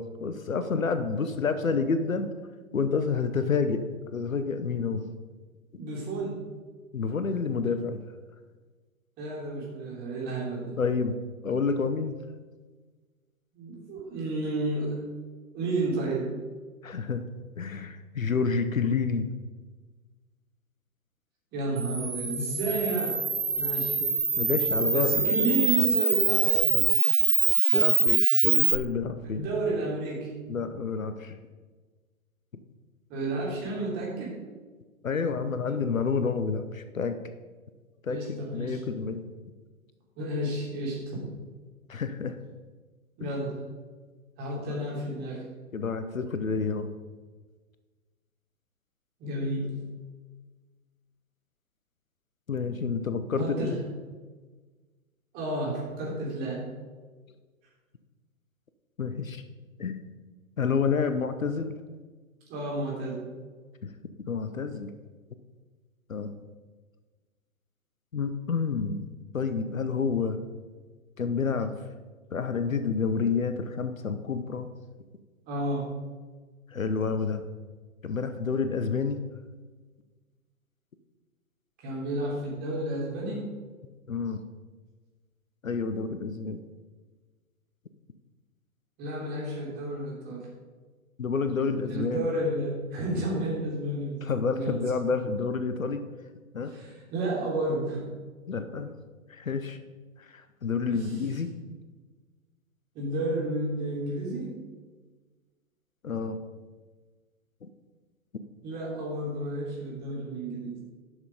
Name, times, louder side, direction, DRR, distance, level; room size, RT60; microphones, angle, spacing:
voice 1, 0.0-2.3 2.7-3.8 4.1-5.0 6.9-8.0 10.8-11.2 11.4-12.1 16.8-17.2 17.6-19.3 24.0-25.5 26.7-26.8 27.7-29.4 30.5-31.4 35.0-37.2 38.0-39.3 41.9-42.4 43.2-43.3 45.7-46.9 52.5-53.7 59.0-59.4 59.8-60.0 60.6-61.8 63.8-63.9 64.3-64.9 66.1-66.3 68.1-69.1 69.3-70.4 71.2-71.7 72.3-74.7 76.7-77.4 78.0-79.2 84.1-84.4 85.6-86.6 91.2-92.3 94.2-96.0 96.5-96.7 98.5-98.9 99.3-99.8 100.2-101.5 106.0-106.4 107.6-107.7, left 5 dB, 70° left, 10 dB, 0.9 m, -29 dB
voice 2, 5.8-6.5 9.2-10.8 13.5-15.0 15.5-16.3 21.5-23.2 23.5-23.9 24.9-26.9 29.4-30.4 33.1-34.4 38.1-38.8 40.2-41.2 43.2-43.6 44.4-45.4 49.2-49.7 53.4-53.8 55.3-56.6 62.5-63.2 75.5-75.9 81.8-83.5 89.0-90.5 91.9-94.2 94.5-94.8 96.7-98.0 100.9-101.1 102.9-104.5 108.6-110.8, right 2 dB, 25° right, -4 dB, 3.2 m, -31 dB
Camera, 21.8-28.8, right 4 dB, 75° right, 1.6 m, -24 dB
11.0 x 6.4 x 5.1 m, 1.4 s
figure-of-eight pair, 120°, 42 cm